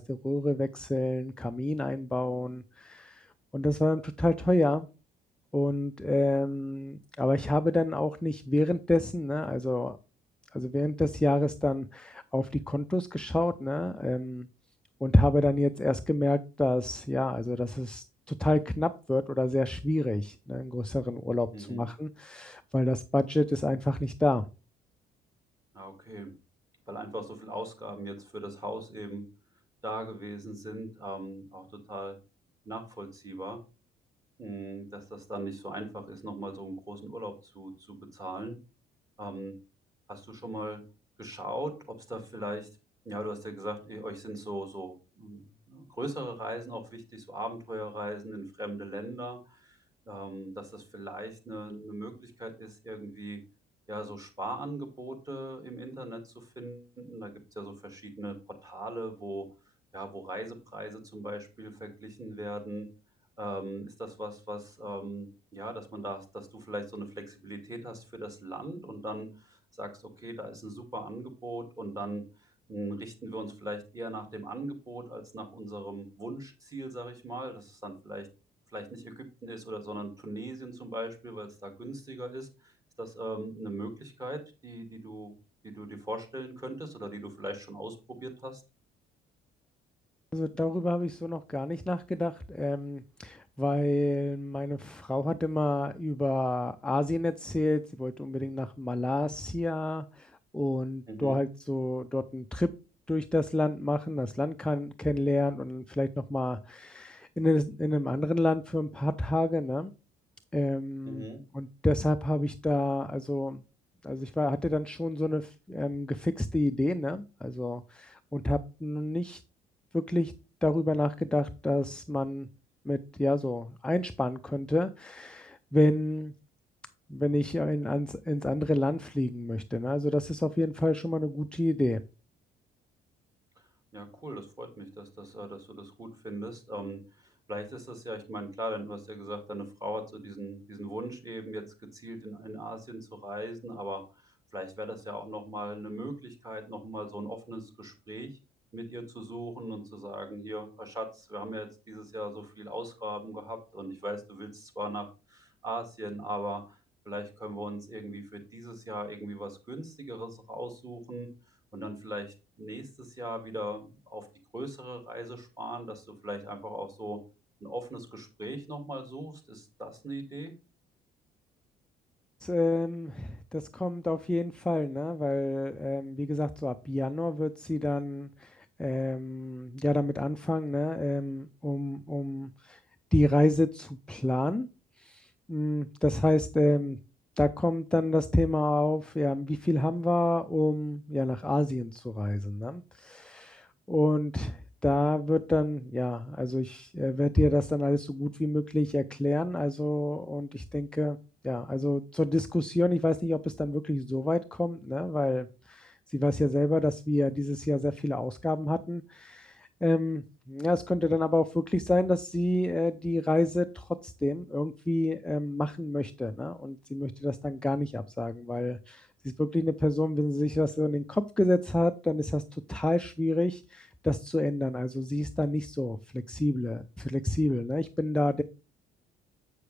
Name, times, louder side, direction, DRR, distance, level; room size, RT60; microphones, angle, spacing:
voice 1, 0.0-3.3 3.5-4.9 5.5-10.0 10.5-14.5 15.0-24.4 90.3-102.7 103.1-109.9 110.5-111.3 111.5-113.6 114.0-119.4 119.9-120.3 120.6-122.5 122.9-126.3 127.1-132.0 172.4-182.8 183.1-184.7 185.0-187.0 187.4-201.2 201.4-228.4, left 1 dB, 5° left, 8 dB, 0.4 m, -28 dB
voice 2, 21.5-21.8 25.7-26.4 26.9-29.2 29.8-32.2 32.7-33.6 34.4-38.6 39.2-39.5 40.1-40.8 41.2-42.7 43.1-49.8 50.1-53.4 53.9-58.3 58.6-59.5 59.9-62.9 63.4-78.3 78.7-82.7 83.0-85.3 85.6-88.6 101.1-101.4 111.0-111.4 133.9-148.4 148.7-156.8 157.1-161.3 161.7-164.3 164.5-167.2 167.6-170.5, right 1 dB, 20° right, 5 dB, 2.1 m, -39 dB
7.7 x 6.6 x 3.3 m, 0.31 s
cardioid pair, 110°, 17 cm